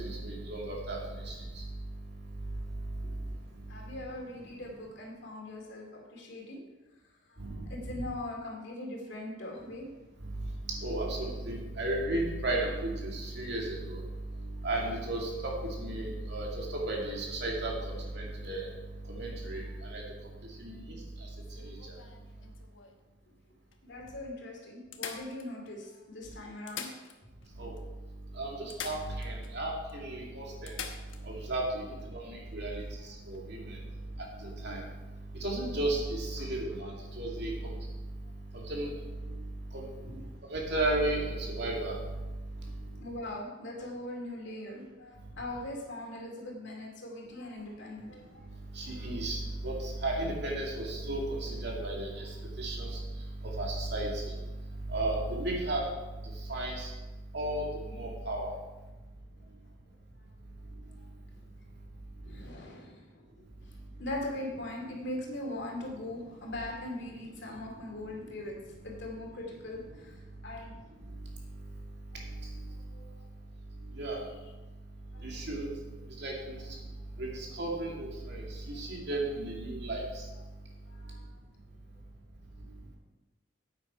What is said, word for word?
speak long after I finish it. Have you ever read a book and found yourself appreciating? It's in a completely different uh, way. Oh, absolutely. I read Pride and Prejudice a few years ago, and it was stuck with me. Uh, it was stuck by the societal content, uh, commentary, and I could completely missed as a teenager. That's so interesting. What did you notice this time around? Oh, um, just how can how keenly Austen observed the economic realities for women at the time. It wasn't just a silly romance; it was a con- contem- com- commentary on survival. Wow, that's a whole new layer. I always found Elizabeth Bennet so witty and independent. She is, but her independence was so considered by the expectations of her society. Uh, they make her defines all the more power. That's a great point. It makes me want to go back and reread some of my old favorites with a more critical eye. Yeah, you should. It's like redis- rediscovering old friends. You see them in a new light.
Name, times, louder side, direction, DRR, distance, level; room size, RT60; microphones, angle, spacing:
voice 1, 0.0-1.6 7.4-8.0 10.7-14.0 14.6-18.7 19.1-20.0 20.6-21.0 21.6-21.8 27.6-27.7 28.4-30.7 31.2-31.8 32.1-32.8 33.3-33.8 34.4-34.8 35.3-37.5 38.5-38.9 39.7-39.9 40.5-42.0 48.7-53.0 53.4-54.3 54.9-55.8 56.5-56.9 57.3-58.5 73.9-74.2 75.2-75.7 76.2-76.6 77.2-80.2, right 2 dB, 60° right, -2 dB, 2.5 m, -34 dB
voice 2, 3.7-6.6 7.3-7.4 7.7-9.9 14.6-14.7 23.8-26.9 36.4-36.5 40.0-40.2 43.0-48.4 48.8-49.1 52.2-52.3 62.2-63.5 64.0-70.2 70.4-70.7 72.1-72.2 72.7-73.2 75.1-75.3 78.7-78.8 80.9-81.2, left 1 dB, 65° left, -1 dB, 2.5 m, -41 dB
sound 1, 21.4-23.0 23.7-23.8 24.1-24.2 24.9-25.9 26.5-27.5 27.8-27.9 28.7-29.6 29.9-30.0 30.7-31.2 33.2-33.4, left 7 dB, 85° left, 1.1 m, -44 dB
9.8 x 8.7 x 4.5 m, 1.1 s
head